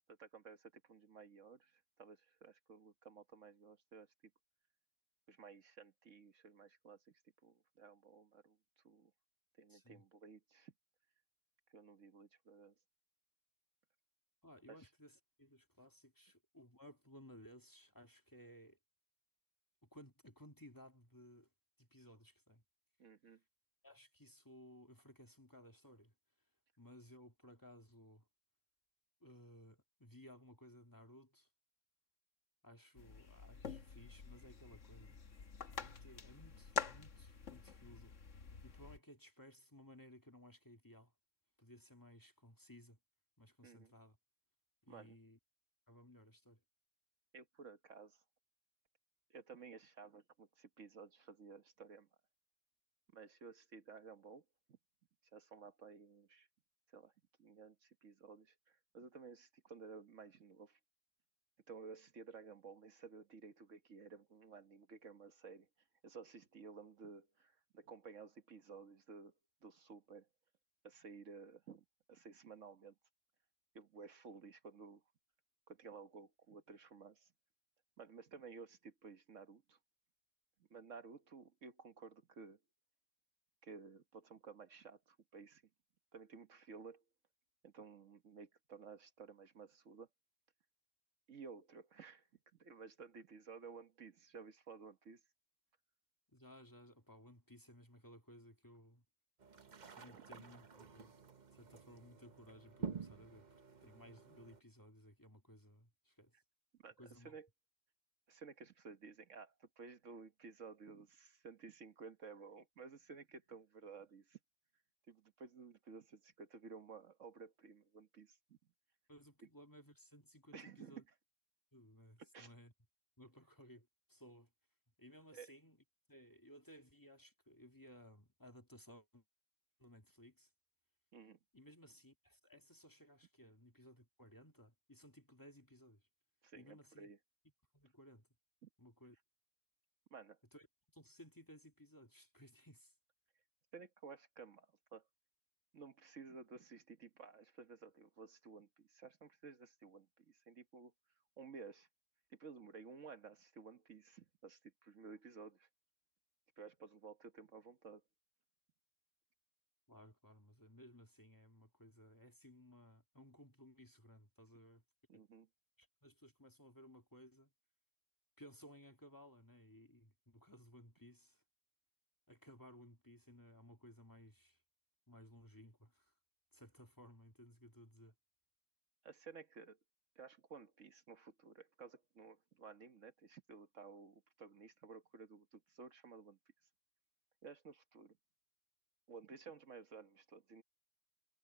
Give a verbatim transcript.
o Attack on Titan ser tipo um dos maiores. Talvez acho que o que a malta mais gosta, eu acho tipo os mais antigos, os mais clássicos, tipo Dragon Ball, Naruto, tem, tem Bleach, que eu não vi Bleach por acaso. Ah, eu acho, acho que desse dos clássicos, o maior problema desses acho que é o quant- a quantidade de, de episódios que tem. Uhum. Acho que isso enfraquece um bocado a história. Mas eu por acaso uh, vi alguma coisa de Naruto. Acho, acho fixe, mas é aquela coisa. É muito, muito, muito confuso. E o problema é que é disperso de uma maneira que eu não acho que é ideal. Podia ser mais concisa, mais concentrada. Uhum. Mano, e acaba melhor a história. Eu por acaso, eu também achava que muitos episódios faziam a história má. Mas eu assisti Dragon Ball, já são lá para aí uns, sei lá, quinhentos episódios. Mas eu também assisti quando era mais novo. Então eu assistia Dragon Ball, nem sabia direito o que, é que era um anime, o que, é que era uma série. Eu só assistia, eu lembro de, de acompanhar os episódios de, do Super a sair, a, a sair semanalmente. Eu era feliz quando, quando tinha lá o Goku a transformar-se. Mas, mas também eu assisti depois Naruto. Mas Naruto eu concordo que, que pode ser um bocado mais chato o pacing. Também tem muito filler, então meio que torna a história mais maçuda. E outro que tem bastante episódio é o One Piece. Já ouviste falar do One Piece? Já, já. já. Opa, o One Piece é mesmo aquela coisa que eu tenho que ter muito, de certa forma, muita coragem para começar a ver. Tem mais de mil episódios aqui, é uma coisa. Esquece. Uma coisa a, cena é, a cena é que as pessoas dizem, ah, depois do episódio cento e cinquenta é bom, mas a cena é que é tão verdade isso. Tipo, depois do episódio cento e cinquenta virou uma obra-prima, One Piece. Mas o problema é ver cento e cinquenta episódios. Né? Isso não é, não é para qualquer pessoa. E mesmo assim, é. eu até vi, acho que eu vi a, a adaptação no Netflix. Uhum. E mesmo assim, essa só chega acho que é no episódio quarenta e são tipo dez episódios. Sim, e mesmo é assim, tipo quarenta. Uma coisa. Mano, então são cento e dez episódios depois disso. Espera que eu acho que a malta não precisa de assistir, tipo, ah, as pessoas pensam, tipo, vou assistir One Piece. Acho que não precisas de assistir One Piece em, tipo, um mês. Tipo, eu demorei um ano a assistir One Piece. A assistir, tipo, os mil episódios. Tipo, eu acho que podes levar o teu tempo à vontade. Claro, claro, mas mesmo assim é uma coisa, é assim uma, é um compromisso grande, estás a ver? Porque uhum. as pessoas começam a ver uma coisa, pensam em acabá-la, né? E, e no caso do One Piece, acabar o One Piece ainda é uma coisa mais... mais longínqua, de certa forma, entendes o que eu estou a dizer? A cena é que eu acho que o One Piece no futuro, é por causa que no, no anime, né, tens que estar o, o protagonista à procura do, do tesouro chamado One Piece. Eu acho que no futuro o One Piece é um dos maiores animes de todos,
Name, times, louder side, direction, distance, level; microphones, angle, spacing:
voice 1, 0.2-4.1 5.3-8.6 8.8-9.1 9.6-10.7 11.7-12.7 14.7-14.8 23.0-23.4 43.6-43.9 44.9-45.2 47.3-48.2 49.3-52.1 53.1-54.4 54.7-54.8 55.3-56.5 56.9-57.1 57.4-60.8 61.7-65.7 66.0-69.3 69.6-70.3 70.8-73.0 73.8-75.0 75.7-77.3 78.0-79.8 80.7-82.6 83.6-85.6 86.1-87.0 87.6-90.1 91.3-92.3 92.6-95.2 106.8-107.0 107.3-107.5 108.3-114.4 115.1-118.6 120.5-121.0 122.2-122.5 125.3-125.5 131.1-131.4 136.4-137.2 138.6-138.7 140.1-140.4 143.7-145.0 145.7-150.9 151.4-151.9 152.3-155.7 156.6-158.0 165.1-165.5 179.0-179.8 180.2-186.4 187.4-188.2 189.1-190.6, right 5 dB, 70° right, 1.7 m, -55 dB
voice 2, 9.7-10.0 14.4-18.8 19.8-21.5 21.8-22.6 23.3-23.4 23.8-26.1 26.8-28.3 29.2-31.5 32.6-35.2 35.8-38.1 38.6-41.1 41.6-43.0 43.4-44.2 44.8-45.4 45.9-46.6 96.3-99.1 99.9-101.1 101.5-103.5 103.8-106.3 107.0-107.4 119.1-121.0 121.7-122.7 123.2-124.5 125.0-125.8 126.1-129.2 129.8-130.5 131.5-136.1 136.5-137.1 137.7-138.3 138.8-139.2 140.5-142.9 159.9-164.8 165.1-165.2 165.8-167.5 168.4-171.4 172.3-174.6 175.1-176.1 176.5-178.1, equal, 15° left, 1.8 m, -60 dB
sound 1, 33.0-39.0, left 6 dB, 70° left, 1.6 m, -47 dB
sound 2, 99.4-104.6, right 6 dB, 40° right, 1.0 m, -50 dB
omnidirectional pair, 1.3 m